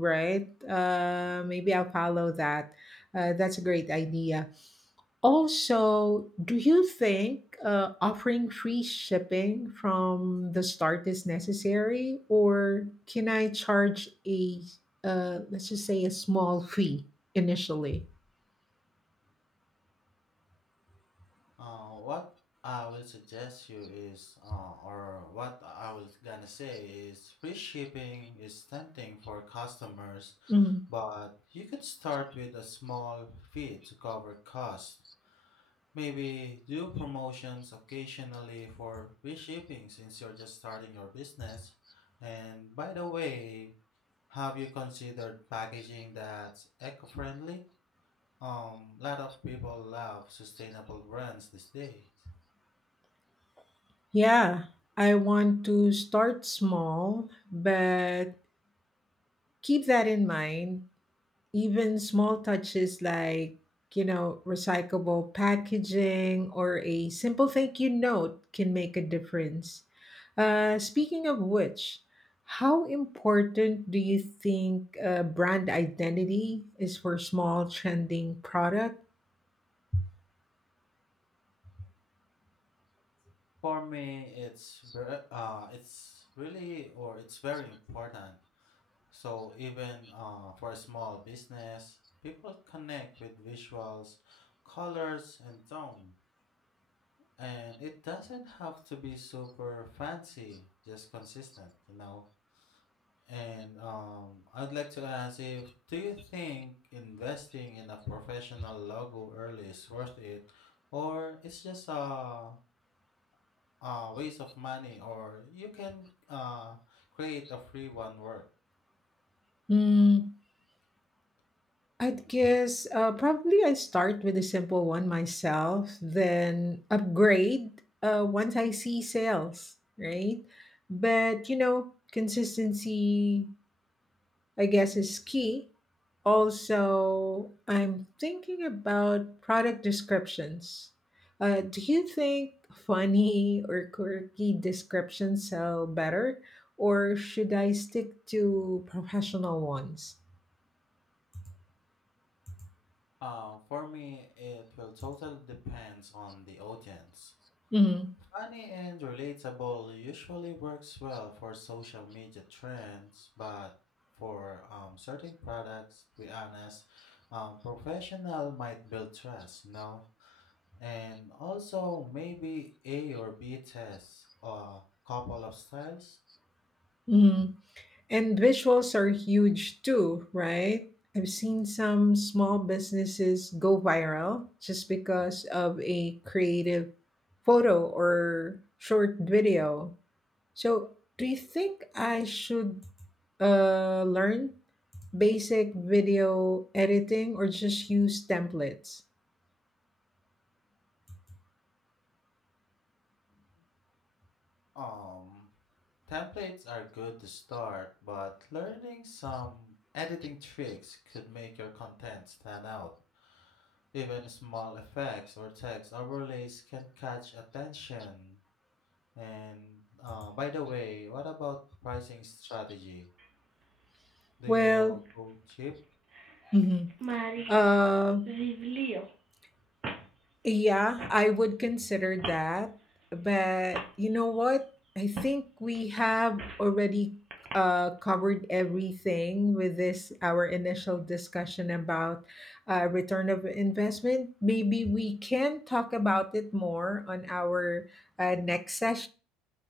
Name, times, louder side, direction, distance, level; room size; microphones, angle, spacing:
voice 1, 0.0-4.5 5.2-14.8 15.0-17.0 17.3-18.0 30.5-30.8 54.1-54.7 55.0-58.3 59.6-60.8 61.5-63.5 63.9-72.0 72.5-78.9 79.9-80.0 119.7-120.3 122.0-127.7 128.0-129.7 130.0-130.4 130.9-131.8 132.1-133.5 134.6-135.6 136.3-140.9 141.4-142.5 142.9-150.1 157.7-158.1 177.1-177.8 178.1-180.9 181.1-186.9 187.5-188.5 188.8-189.9 190.6-190.9 191.2-192.8 193.4-194.5 195.1-199.0 224.5-225.0 226.5-226.9 227.5-228.3 230.4-232.7 233.1-234.7 235.0-237.2 237.5-247.8 248.2-249.1, left 1 dB, 5° left, 0.3 m, -28 dB
voice 2, 21.6-22.2 22.6-30.5 30.9-35.0 35.3-35.6 35.9-43.7 44.3-47.6 48.4-52.0 83.6-88.4 88.7-88.8 89.1-92.0 92.2-96.1 97.4-102.2 102.7-102.8 103.3-112.6 113.8-118.4 153.2-157.3 158.3-163.7 164.2-170.5 170.8-176.2 204.7-205.5 206.1-212.9 213.2-213.7 213.9-218.4 219.2-221.6 221.8-223.1 224.4-225.7 227.3-227.5, left 6 dB, 65° left, 0.5 m, -41 dB
sound 1, 223.2-223.3 225.1-225.2 225.5-225.6 226.1-226.3 226.6-226.7 226.9-229.1 229.8-230.1 231.0-231.2 232.2-232.4 233.3-233.4 233.7-233.9 235.2-235.3 235.7-236.7 237.3-237.5, right 4 dB, 45° right, 0.6 m, -37 dB
2.4 x 2.1 x 2.9 m
figure-of-eight pair, 65°, 0 cm